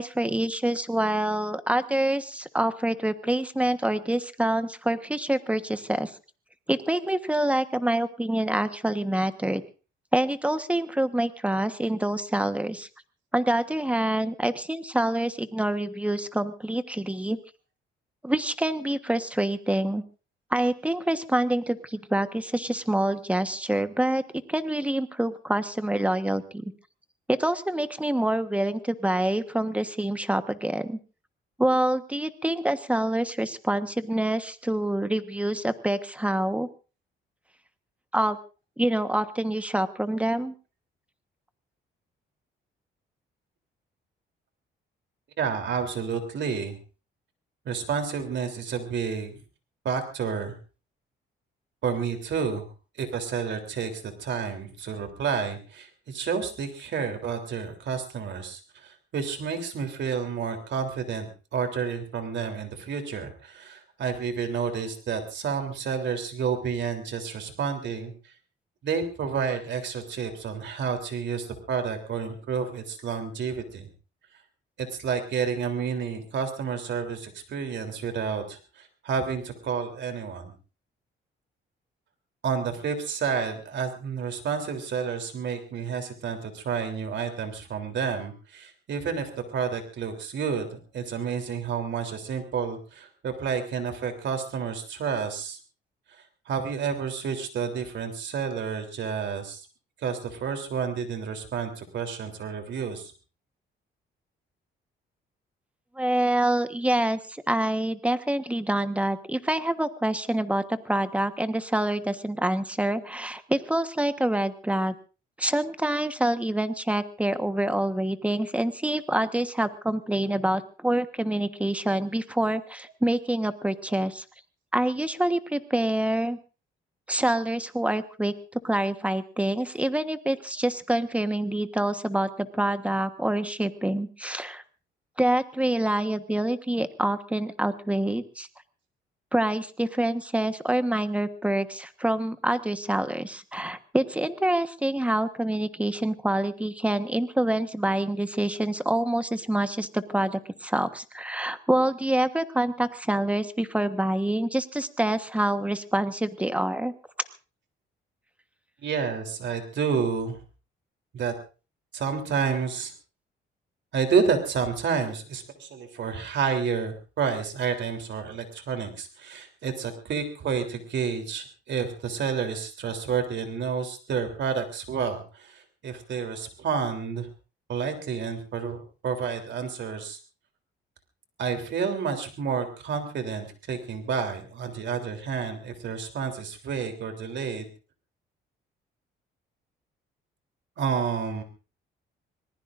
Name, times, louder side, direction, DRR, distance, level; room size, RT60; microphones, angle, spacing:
voice 1, 0.0-6.2 6.7-9.6 10.1-12.9 13.3-17.4 18.2-20.0 20.5-24.2 24.5-26.6 27.3-31.0 31.6-36.7 38.1-38.4 38.8-40.5 106.0-114.9 115.4-124.2 124.7-126.4 127.1-134.6 135.2-138.5 139.3-156.9, right 1 dB, 5° right, 10 dB, 1.3 m, -26 dB
voice 2, 45.4-46.8 47.6-49.4 49.8-50.6 51.8-52.7 53.0-68.1 68.8-73.9 74.8-80.5 82.4-95.6 96.5-99.7 100.0-103.1 158.8-160.4 161.1-161.3 161.9-162.9 163.9-177.3 177.7-180.2 181.4-187.7 190.8-191.4, right 6 dB, 65° right, 5 dB, 3.5 m, -30 dB
26.0 x 19.0 x 2.6 m, 0.34 s
cardioid pair, 90°, 20 cm